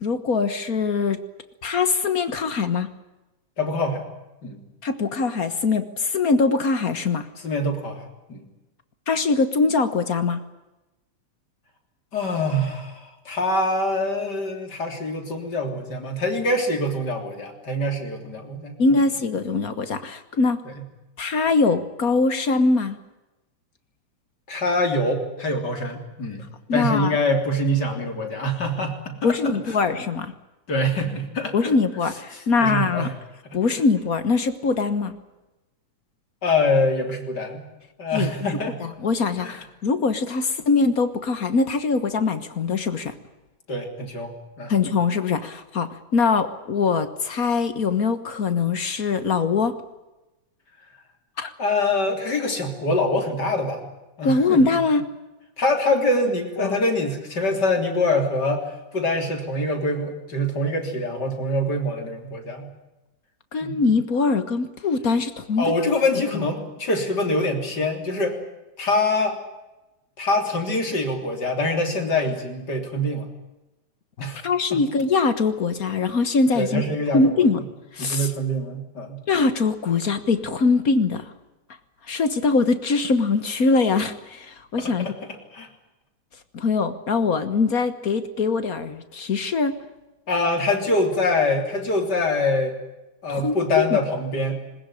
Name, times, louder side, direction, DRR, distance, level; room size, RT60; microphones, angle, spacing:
voice 1, 0.0-1.2 1.6-2.9 4.8-7.3 9.1-10.4 18.8-20.6 21.2-23.0 26.7-27.2 29.2-30.3 31.5-33.1 33.5-35.1 38.1-43.1 44.7-49.8 51.4-51.5 54.2-55.0 56.6-56.8 63.5-65.7 66.3-66.5 74.4-76.8 77.1-77.6 77.9-78.3 79.3-81.3 82.1-85.1 86.5-89.7 93.3-93.8, left 4 dB, 50° left, 10 dB, 1.0 m, -22 dB
voice 2, 3.6-4.1 4.4-4.6 7.4-8.4 12.1-18.8 24.5-26.5 26.7-29.5 30.7-31.7 32.3-33.1 36.4-37.6 38.0-38.8 39.4-39.6 43.7-44.7 51.6-53.9 54.2-54.6 55.6-58.6 58.9-62.7 63.6-63.8 65.6-68.4 68.8-69.4 70.2-73.3 74.2-74.4 74.7-74.8 76.5-77.5 78.0-79.2 84.8-85.2 85.5-85.7 90.3-92.8 93.2-94.6, left 1 dB, 35° left, 4 dB, 3.8 m, -24 dB
21.0 x 20.5 x 9.9 m, 1.0 s
omnidirectional pair, 3.4 m